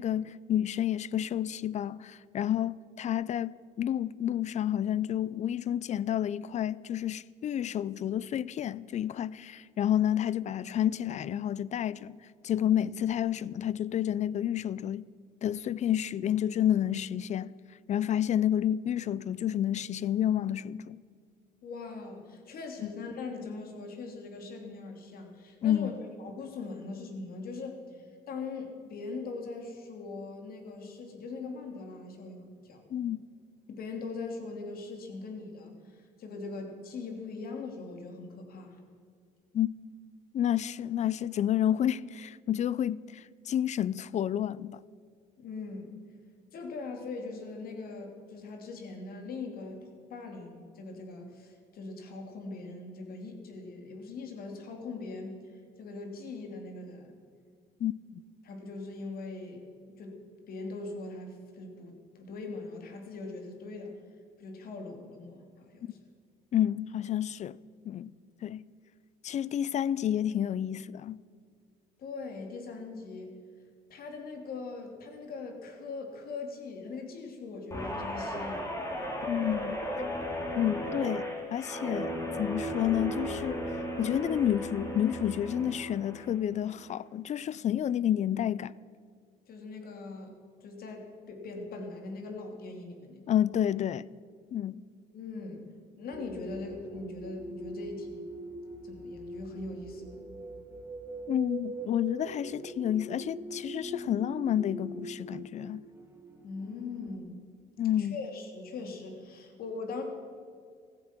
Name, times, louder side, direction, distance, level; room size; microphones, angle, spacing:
voice 1, 0.0-15.0 15.4-17.5 17.9-21.0 22.8-22.9 25.6-25.9 32.9-33.2 39.5-39.7 40.3-44.8 57.8-58.2 66.5-67.6 67.8-68.1 68.4-68.6 69.2-71.2 79.3-79.8 80.5-83.7 84.0-88.7 93.3-94.1 94.5-94.8 101.3-105.8 107.8-108.2, left 10 dB, 45° left, 0.5 m, -30 dB
voice 2, 21.6-32.8 33.7-38.8 45.4-45.9 46.5-57.2 58.4-59.7 60.0-64.0 64.4-66.0 72.0-73.4 73.9-79.0 89.5-90.3 90.6-93.4 95.1-98.3 98.8-100.3 106.4-107.4 108.0-110.0, left 3 dB, 60° left, 3.1 m, -41 dB
Guitar, 77.7-86.3 86.7-87.0, equal, 20° left, 3.6 m, -35 dB
sound 1, 96.1-107.2, right 2 dB, 15° right, 1.5 m, -43 dB
15.5 x 14.5 x 6.0 m
cardioid pair, 110°, 17 cm